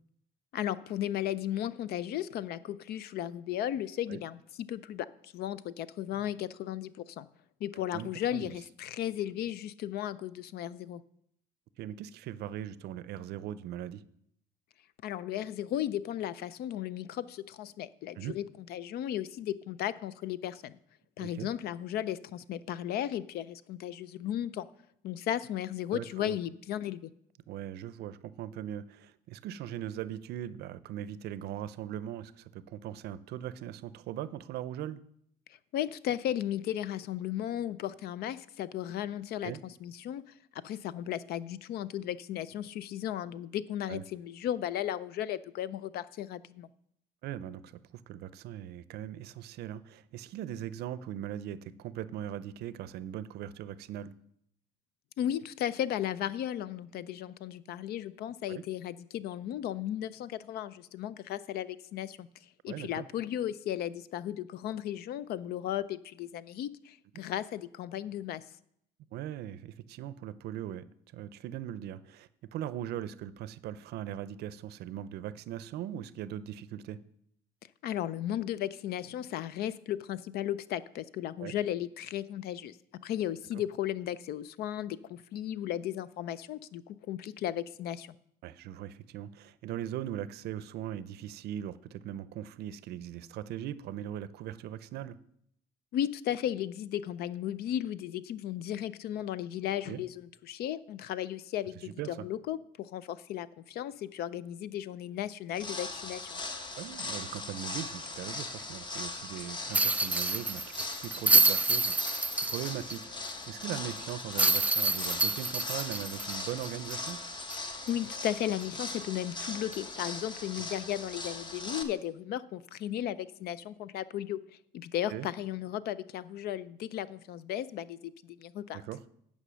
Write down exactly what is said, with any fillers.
Alors pour des maladies moins contagieuses comme la coqueluche ou la rubéole, le seuil il Oui. est un petit peu plus bas, souvent entre quatre-vingts et quatre-vingt-dix pour cent. Mais pour la Ah rougeole, il quatre-vingt-dix. reste très élevé justement à cause de son R zéro. OK, mais qu'est-ce qui fait varier justement le R zéro d'une maladie? Alors le R zéro, il dépend de la façon dont le microbe se transmet, la durée de Mmh. contagion et aussi des contacts entre les personnes. Par OK. exemple, la rougeole, elle se transmet par l'air et puis elle reste contagieuse longtemps. Donc ça, son R zéro, tu vois, D'accord. il est bien élevé. Ouais, je vois, je comprends un peu mieux. Est-ce que changer nos habitudes, bah, comme éviter les grands rassemblements, est-ce que ça peut compenser un taux de vaccination trop bas contre la rougeole? Oui, tout à fait, limiter les rassemblements ou porter un masque, ça peut ralentir la OK. transmission. Après, ça remplace pas du tout un taux de vaccination suffisant, hein. Donc dès qu'on arrête Ouais. ces mesures, bah là, la rougeole, elle peut quand même repartir rapidement. Ouais, bah, donc ça prouve que le vaccin est quand même essentiel, hein. Est-ce qu'il y a des exemples où une maladie a été complètement éradiquée grâce à une bonne couverture vaccinale? Oui, tout à fait. Bah, la variole, hein, dont tu as déjà entendu parler, je pense, a Ouais, été éradiquée dans le monde en mille neuf cent quatre-vingts, justement grâce à la vaccination. Et ouais, puis la d'accord. polio aussi, elle a disparu de grandes régions comme l'Europe et puis les Amériques Mmh. grâce à des campagnes de masse. Ouais, eff effectivement pour la polio, ouais, tu tu fais bien de me le dire. Et pour la rougeole, est-ce que le principal frein à l'éradication, c'est le manque de vaccination ou est-ce qu'il y a d'autres difficultés? Alors, le manque de vaccination, ça reste le principal obstacle parce que la Ouais, rougeole, elle est très contagieuse. Après, il y a aussi des d'accord. problèmes d'accès aux soins, des conflits ou la désinformation qui, du coup, compliquent la vaccination. Ouais, je vois effectivement. Et dans les zones où l'accès aux soins est difficile, ou peut-être même en conflit, est-ce qu'il existe des stratégies pour améliorer la couverture vaccinale? Oui, tout à fait. Il existe des campagnes mobiles où des équipes vont directement dans les villages ou les OK, zones touchées. On travaille aussi ah, avec c'est des super leaders ça. locaux pour renforcer la confiance et puis organiser des journées nationales de vaccination. Ouais, bah, les campagnes mobiles, c'est une super idée franchement, parce qu'il y a aussi des plein de personnes âgées, il y en a qui peuvent plus trop se déplacer, donc c'est problématique. Est-ce que la méfiance envers le vaccin arrive à bloquer une campagne, même avec une bonne organisation? Oui, tout à fait. La méfiance, elle peut même tout bloquer. Par exemple, au Nigeria, dans les années deux mille, il y a des rumeurs qui ont freiné la vaccination contre la polio. Et puis d'ailleurs, OK, pareil en Europe avec la rougeole. Dès que la confiance baisse, bah, les épidémies repartent. d'accord.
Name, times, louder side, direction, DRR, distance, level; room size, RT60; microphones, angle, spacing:
voice 1, 0.5-7.3 7.6-11.0 15.0-20.8 21.2-24.7 25.0-27.1 35.7-40.2 40.5-46.7 55.2-62.3 62.6-68.4 77.8-82.8 83.0-88.1 95.9-106.3 117.9-124.4 124.7-128.8, left 11 dB, 70° left, 18 dB, 0.5 m, -35 dB
voice 2, 7.9-8.6 11.8-14.0 18.2-18.3 21.2-21.5 25.9-26.4 27.5-35.0 39.4-39.6 43.9-44.0 47.2-47.8 48.1-54.1 58.5-58.6 62.7-63.0 69.1-70.8 71.1-77.0 81.4-81.6 88.4-95.2 99.9-100.0 101.8-102.3 106.8-117.2 125.1-125.3 128.7-129.0, right 11 dB, 75° right, 17 dB, 0.5 m, -40 dB
sound 1, 105.5-121.8, left 3 dB, 25° left, 1.0 m, -40 dB
sound 2, 109.7-113.0 113.3-113.4 114.4-117.1 117.5-117.6 119.7-119.9, right 2 dB, 10° right, 0.3 m, -27 dB
10.0 x 5.3 x 6.3 m, 0.71 s
cardioid pair, 110°, 17 cm